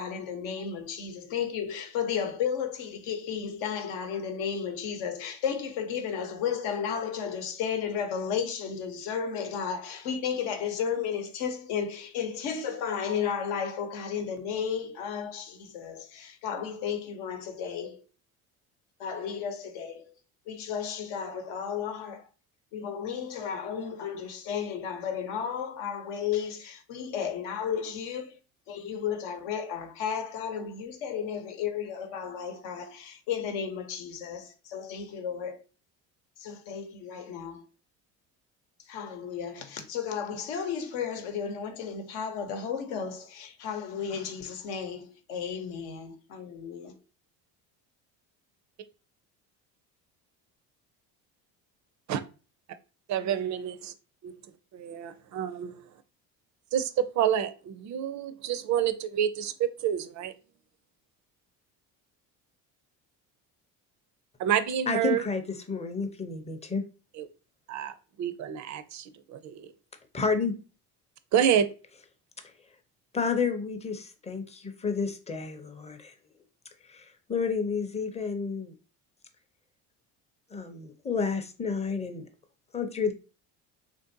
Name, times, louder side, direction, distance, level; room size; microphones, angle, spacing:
voice 1, 0.0-18.0 19.0-20.1 20.5-22.2 22.7-28.4 28.7-35.6 36.4-37.6 38.9-46.9, left 7 dB, 70° left, 0.9 m, -33 dB
voice 2, 53.1-53.9 54.2-54.3 54.7-55.9 56.7-60.3 64.4-65.2 67.2-67.3 67.7-69.7 71.3-71.7, right 9 dB, 40° right, 0.4 m, -28 dB
voice 3, 64.9-65.4 65.7-66.8 70.1-70.5 73.1-76.1 76.8-78.7 80.5-82.3 82.7-83.1, left 5 dB, 15° left, 0.5 m, -30 dB
3.2 x 2.6 x 2.7 m
hypercardioid pair, 70°, 46 cm